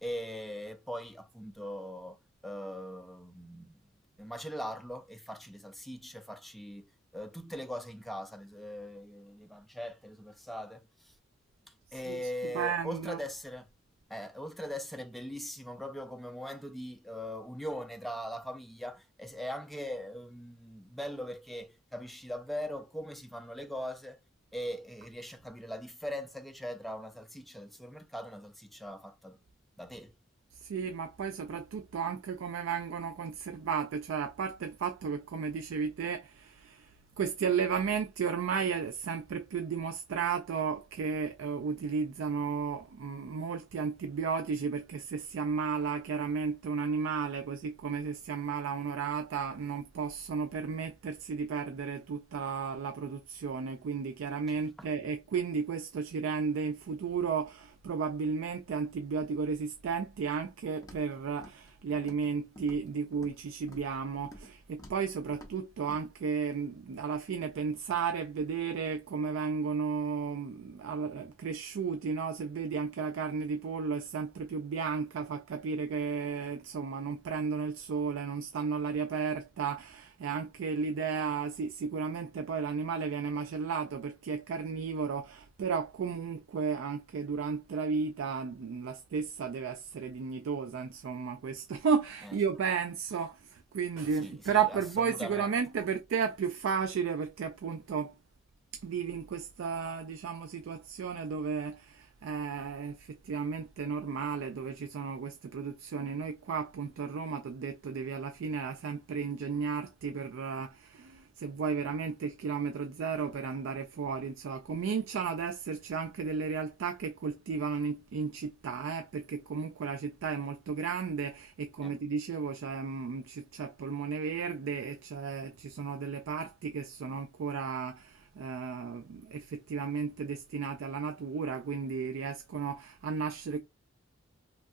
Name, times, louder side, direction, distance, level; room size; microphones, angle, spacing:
voice 1, 0.0-2.2 2.4-3.7 4.2-11.1 11.9-13.7 14.1-24.2 24.5-29.4 29.8-30.1 54.8-54.9 92.2-92.4 94.2-95.6 121.8-122.0, equal, ahead, 0.3 m, -41 dB
voice 2, 12.5-13.2 30.5-36.9 37.2-98.1 98.7-133.6, right 6 dB, 85° right, 0.3 m, -34 dB
Walk footsteps, 60.8-61.1 61.4-61.7 61.9-62.3 62.6-63.4 63.7-63.9 64.2-64.5 64.8-65.0 65.3-65.5 65.9-66.0, left 1 dB, 20° left, 0.7 m, -50 dB
3.2 x 2.4 x 2.6 m
head